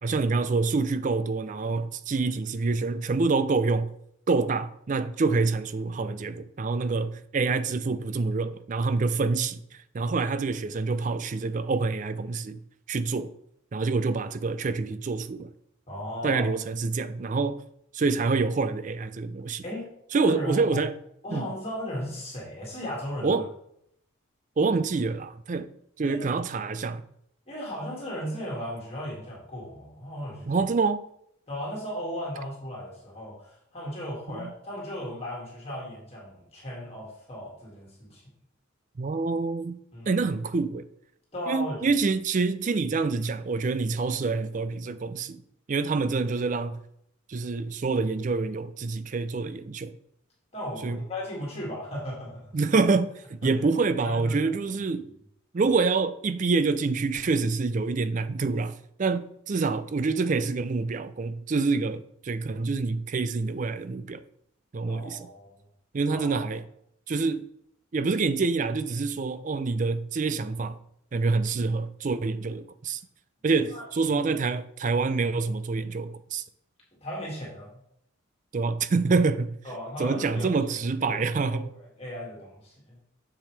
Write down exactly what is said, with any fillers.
好像你刚刚说的数据够多，然后记忆体、C P U 全全部都够用、够大，那就可以产出好的结果。然后那个 A I 之父不这么认为，然后他们就分歧。然后后来他这个学生就跑去这个 OpenAI 公司去做，然后结果就把这个 ChatGPT 做出来。哦，大概流程是这样，然后所以才会有后来的 A I 这个模型。哎，所以我我所以我才我好像知道那个人是谁，是亚洲人。我我忘记了啦，他就是可能要查一下。因为好像这个人之前有来我们学校演讲过。哦，真的吗？对啊，那时候 O 一 刚出来的时候，他们就有回，他们就有来我们学校演讲 Chain of Thought 这件事情。哦，哎、欸，那很酷哎。对啊，因为因为其实其实听你这样子讲，我觉得你超适合 Anthropic 这个公司，因为他们真的就是让就是所有的研究员有自己可以做的研究。但我应该进不去吧？也不会吧？我觉得就是如果要一毕业就进去，确实是有一点难度啦。但至少我觉得这可以是个目标，公这是一个对，可能就是你可以是你的未来的目标，懂我意思？因为他真的还就是也不是给你建议啦，就只是说哦，你的这些想法感觉很适合做一个研究的公司，而且说实话，在台台湾没有什么做研究的公司，台湾没钱啊，对吧？怎么讲这么直白啊 ？A I 的东西，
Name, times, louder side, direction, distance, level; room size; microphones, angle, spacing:
voice 1, 0.0-3.9 4.3-12.6 12.9-13.3 13.7-15.5 16.2-17.6 17.9-19.6 20.1-20.9 21.3-21.5 23.2-23.5 24.6-25.7 26.0-27.0 30.5-31.0 34.3-34.5 39.0-40.8 41.5-45.4 45.7-46.8 47.3-49.9 50.8-51.0 52.5-55.1 55.5-64.2 64.7-65.3 65.9-66.7 67.1-67.4 67.9-70.8 71.1-73.0 73.4-76.4 78.5-79.6 80.0-81.7, right 4 dB, 35° right, 0.4 m, -27 dB
voice 2, 15.9-16.5 19.6-20.8 21.2-23.4 26.0-26.2 27.5-30.5 31.5-38.2 39.9-40.1 41.3-41.8 50.5-52.5 54.0-54.7 64.8-65.5 66.1-66.4 73.5-73.8 74.1-74.2 77.0-77.7 79.6-80.5 81.0-83.0, equal, 30° left, 2.2 m, -36 dB
7.2 x 6.8 x 3.3 m
head